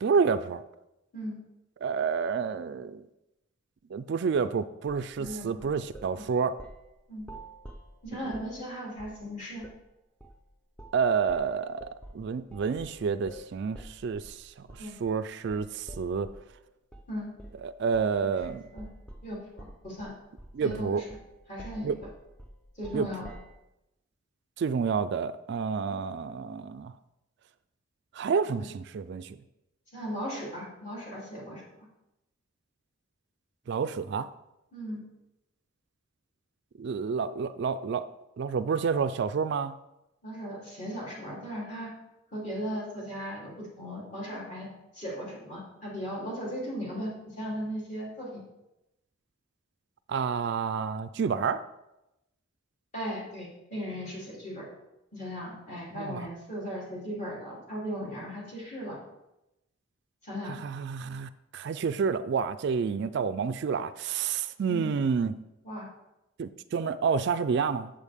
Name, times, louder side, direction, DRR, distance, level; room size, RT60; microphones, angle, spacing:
voice 1, 0.0-0.6 1.8-3.0 3.9-6.6 8.1-8.5 10.9-11.9 12.1-14.5 15.0-16.3 17.6-18.6 20.5-21.0 21.8-22.0 22.9-23.1 24.6-26.9 28.1-29.4 33.7-34.3 36.8-38.1 38.4-39.7 50.1-51.6 56.0-56.3 60.5-65.4 66.4-67.9, right 6 dB, 55° right, 12 dB, 0.3 m, -29 dB
sound 1, 5.2-6.2 6.6-6.9 7.2-8.6 9.0-9.2 9.6-9.8 10.2-10.4 10.8-11.0 11.3-16.5 16.9-17.1 17.4-17.7 17.9-18.2 18.4-23.6, right 1 dB, 5° left, 0.5 m, -47 dB
voice 2, 8.0-9.6 14.8-14.9 17.1-17.3 18.7-18.8 19.2-20.1 20.6-21.1 21.5-22.1 22.8-23.3 29.9-31.6 34.7-35.0 40.2-41.9 42.3-48.4 52.9-54.7 55.1-59.0 60.2-60.6 64.7-64.9 65.6-65.9, equal, 35° left, -6 dB, 3.1 m, -37 dB
8.2 x 7.7 x 3.5 m, 0.91 s
head